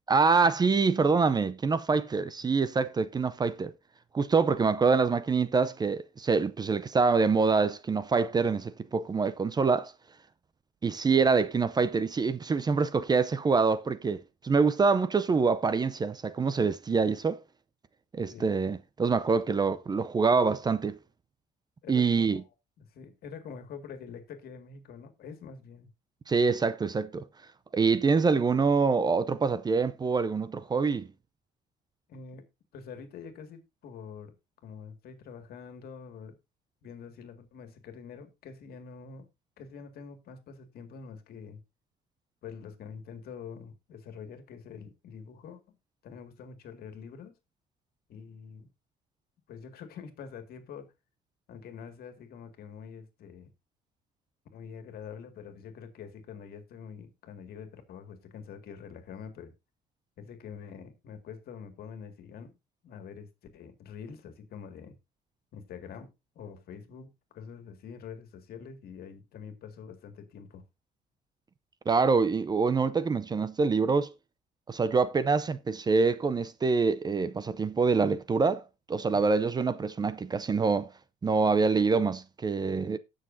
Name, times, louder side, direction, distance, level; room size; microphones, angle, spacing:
voice 1, 0.1-3.7 4.1-9.9 10.8-17.4 18.1-21.0 21.9-22.4 26.3-27.3 27.7-31.1 71.9-74.1 74.7-80.9 81.2-83.0, right 4 dB, 25° right, 0.5 m, -25 dB
voice 2, 21.8-22.5 22.8-25.9 32.1-32.5 32.7-34.3 34.6-36.4 36.8-39.3 39.6-41.6 42.4-45.6 46.0-47.4 48.1-48.7 49.5-50.9 51.5-53.5 54.5-59.5 60.2-62.5 62.8-65.0 65.5-70.6 79.1-79.2, left 6 dB, 65° left, 2.0 m, -45 dB
18.0 x 6.4 x 2.6 m
cardioid pair, 110°, 17 cm